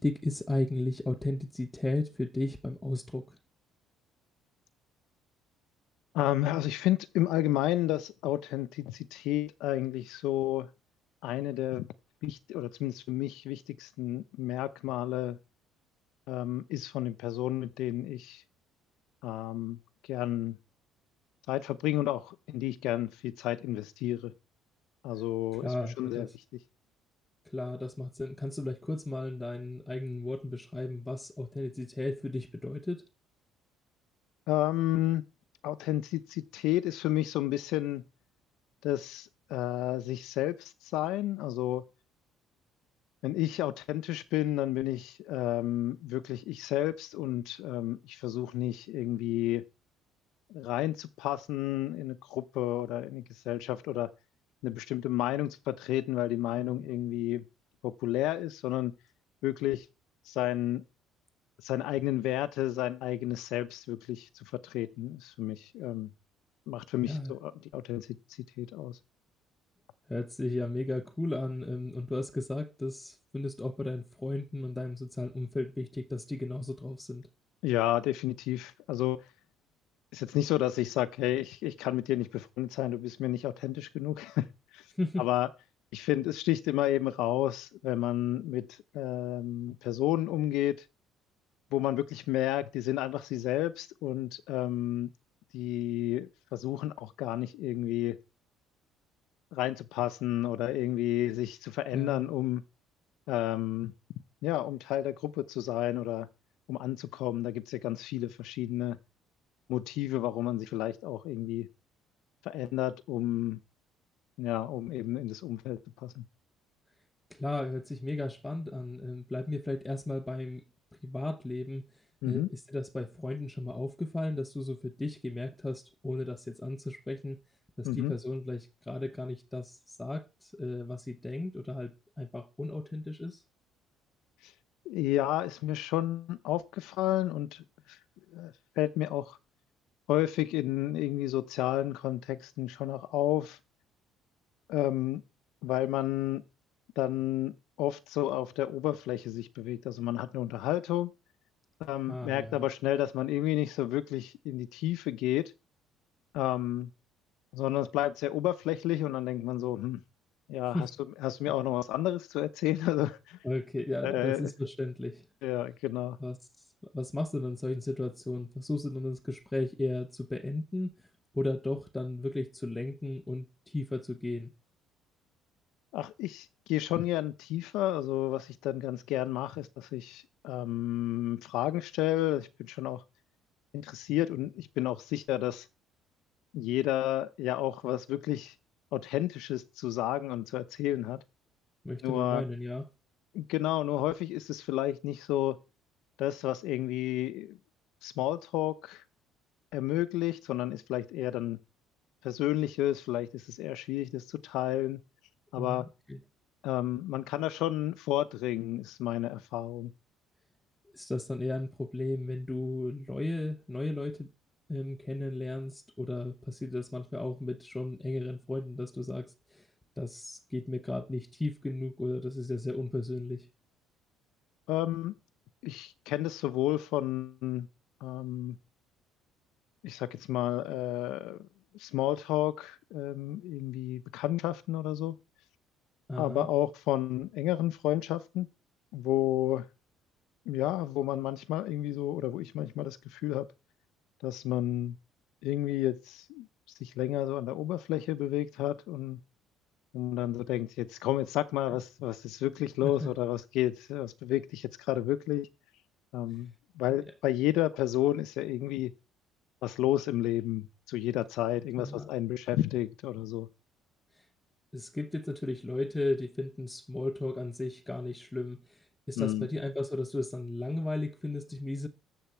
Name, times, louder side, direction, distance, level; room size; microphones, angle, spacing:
voice 1, 0.0-3.4 25.5-26.4 27.5-33.1 67.1-67.3 70.1-77.2 85.0-85.2 101.9-102.2 117.3-120.6 121.0-121.9 122.3-127.4 127.8-133.4 152.1-152.7 160.7-160.9 163.4-165.2 166.2-170.9 171.3-174.5 191.8-192.8 205.6-205.8 206.1-206.2 210.9-214.3 214.7-219.7 220.0-223.5 236.1-236.5 252.8-253.1 261.8-262.1 264.7-271.9, left 2 dB, 10° left, 0.8 m, -35 dB
voice 2, 6.1-10.7 11.2-11.9 12.2-15.4 16.3-18.4 19.2-19.8 20.0-20.6 21.5-24.3 25.0-26.4 34.5-35.2 35.6-38.0 38.8-41.8 43.2-49.6 50.5-54.1 54.6-57.4 57.8-58.9 59.4-59.9 60.2-60.8 61.6-66.1 66.7-69.0 77.6-79.3 80.1-84.9 85.2-85.5 85.9-90.9 91.7-95.1 95.5-98.2 99.5-102.6 103.3-103.9 104.4-106.3 106.7-109.0 109.7-111.7 112.4-113.6 114.4-116.2 122.2-122.5 127.8-128.1 134.4-134.5 134.9-138.0 138.3-139.4 140.1-143.6 144.7-145.2 145.6-146.4 147.0-151.1 151.8-155.5 156.3-156.9 157.5-160.0 160.5-160.9 161.2-163.4 164.0-164.5 165.4-166.2 175.9-183.0 183.7-185.7 186.5-188.5 188.9-191.2 192.0-192.4 193.3-195.6 196.2-197.6 198.0-199.0 199.7-201.6 202.2-205.0 205.5-205.9 206.6-209.9 224.7-225.1 225.6-227.7 228.0-228.6 229.8-231.4 231.7-235.2 236.2-238.5 238.9-239.7 240.5-243.5 244.2-245.0 245.4-246.5 246.8-249.2 249.9-255.5 256.1-258.9 259.6-263.5 269.2-269.5, left 14 dB, 80° left, 0.7 m, -31 dB
14.0 x 7.8 x 4.5 m
cardioid pair, 150°, 0 cm